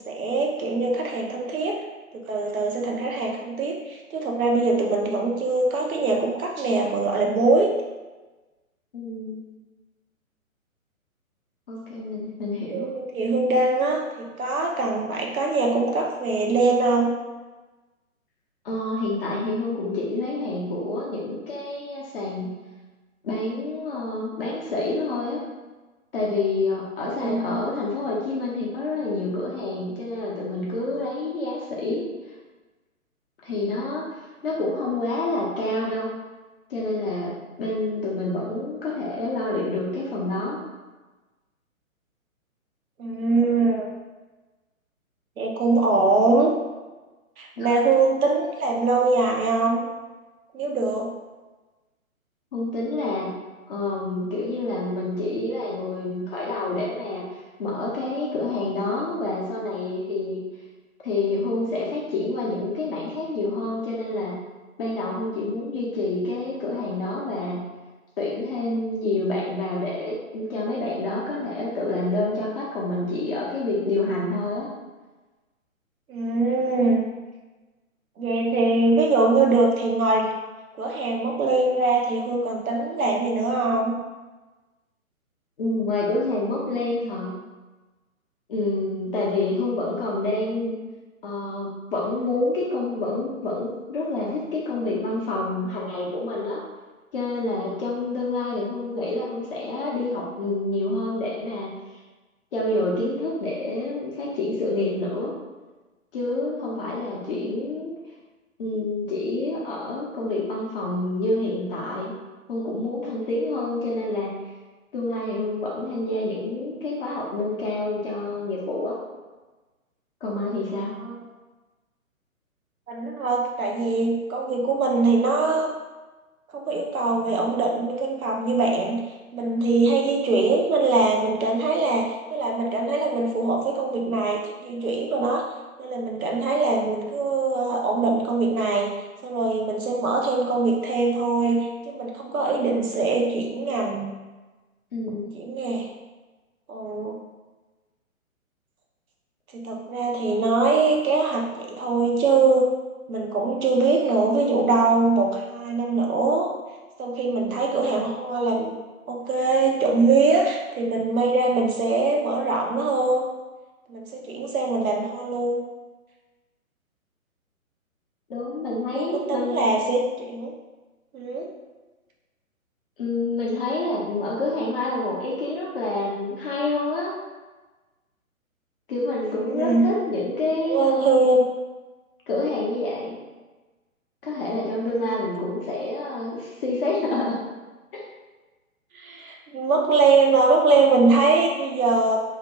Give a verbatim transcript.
Sẽ, kiểu như, khách hàng thân thiết, từ từ từ sẽ thành khách hàng thân thiết, chứ thật ra bây giờ tụi mình vẫn chưa có cái nhà cung cấp nào mà, gọi là, mối. Ừm. OK, mình mình hiểu. Ừm, thì Hương Đăng á, thì có cần phải có nhà cung cấp về len hông? Ờ, hiện tại thì Hương cũng chỉ lấy hàng của những cái sàn bán, ơ, bán sỉ thôi á. Tại vì, ờ, ở sàn Ừm. ở thành phố Hồ Chí Minh thì có rất là nhiều cửa hàng, cho nên là tụi mình cứ lấy giá sỉ. Thì nó nó cũng không quá là cao đâu, cho nên là bên tụi mình vẫn có thể lo liệu được cái phần đó. Ừm, vậy cũng ổn. Mà Hương tính làm lâu dài hông? Nếu được. Hông tính là, ờm, kiểu như là, mình chỉ là người khởi đầu để mà mở cái cửa hàng đó và sau này thì thì Hương sẽ phát triển qua những cái mảng khác nhiều hơn, cho nên là ban đầu Hương chỉ muốn duy trì cái cửa hàng đó và tuyển thêm nhiều bạn vào để, cho mấy bạn đó có thể tự làm đơn cho khách, còn mình chỉ ở cái việc điều hành thôi á. Ừm, vậy thì ví dụ như được thì ngoài cửa hàng móc len ra thì Hương còn tính làm gì nữa hông? Ừm, ngoài cửa hàng móc len hả? Ừm, tại vì Hương vẫn còn đang, ờ, vẫn muốn cái công vẫn vẫn rất là thích cái công việc văn phòng hàng ngày của mình á, cho nên là trong tương lai thì Hương nghĩ là Hương sẽ đi học, ừm, nhiều hơn để mà trau dồi kiến thức để phát triển sự nghiệp nữa, chứ không phải là chuyển ừm, chỉ ở công việc văn phòng như hiện tại. Hương cũng muốn thăng tiến hơn, cho nên là tương lai thì Hương vẫn tham gia những cái khóa học nâng cao cho nghiệp vụ á. Còn Mai thì sao? Ờ, mình á hả? Tại vì công việc của mình thì nó không có yêu cầu về ổn định văn phòng như bạn. Mình thì hay di chuyển nên là mình cảm thấy là với lại mình cảm thấy là mình phù hợp với công việc này, thích di chuyển đồ đó. Nên là mình cảm thấy là mình cứ ờ, ổn định công việc này, xong rồi mình sẽ mở thêm công việc thêm thôi, chứ mình không có ý định sẽ chuyển ngành, Ừm, chuyển nghề. Ừ. Thì thật ra thì nói kế hoạch vậy thôi chứ mình cũng chưa biết nữa, ví dụ đâu một hai năm nữa sau khi mình thấy cửa hàng hoa làm ok, trộm vía thì mình may ra mình sẽ mở rộng nó hơn, mình sẽ chuyển sang mình làm hoa luôn. đúng, mình Hương có thấy tính mình là sẽ chuyển. Ừ. ừm, mình thấy là mở cửa hàng hoa là một ý kiến rất là hay luôn á. Kiểu, mình cũng rất Ừ. thích những cái, Cảm ơn ơ, Hương. cửa hàng như vậy. Có thể là trong tương lai mình cũng sẽ, ơ, suy xét. Móc len mà móc len mình thấy bây giờ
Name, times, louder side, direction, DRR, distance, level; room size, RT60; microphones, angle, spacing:
voice 1, 0.0-1.8 2.1-7.7 12.7-17.1 27.1-27.6 43.0-43.9 45.4-46.5 47.4-49.9 50.5-51.1 76.1-77.1 78.2-80.3 80.8-83.9 107.3-107.5 121.0-121.2 122.9-125.7 126.5-129.0 129.3-135.4 135.8-138.9 139.2-144.1 145.3-145.9 146.7-147.2 149.5-152.7 153.1-156.5 157.0-158.7 159.1-163.3 163.9-165.6 168.9-170.5 171.1-171.5 179.4-179.9 180.6-181.4 184.9-185.2 188.9-192.2, right 3 dB, 80° right, 0 dB, 0.7 m, -22 dB
voice 2, 8.9-9.4 11.7-12.9 18.6-22.6 23.2-25.4 26.1-32.1 33.4-34.0 34.4-36.1 36.7-40.6 47.6-47.7 52.5-53.4 53.7-60.4 61.0-64.4 64.8-67.7 68.2-74.7 85.6-87.4 88.5-90.8 91.2-96.6 97.1-101.7 102.5-105.3 106.1-107.9 108.6-112.2 112.5-114.4 114.9-119.0 120.2-121.0 144.9-145.3 168.3-169.7 173.0-177.2 178.9-181.1 182.3-183.2 184.2-187.4 187.9-188.0, left 2 dB, 40° left, -4 dB, 0.7 m, -28 dB
2.8 x 2.1 x 3.0 m, 1.2 s
figure-of-eight pair, 135°, 42 cm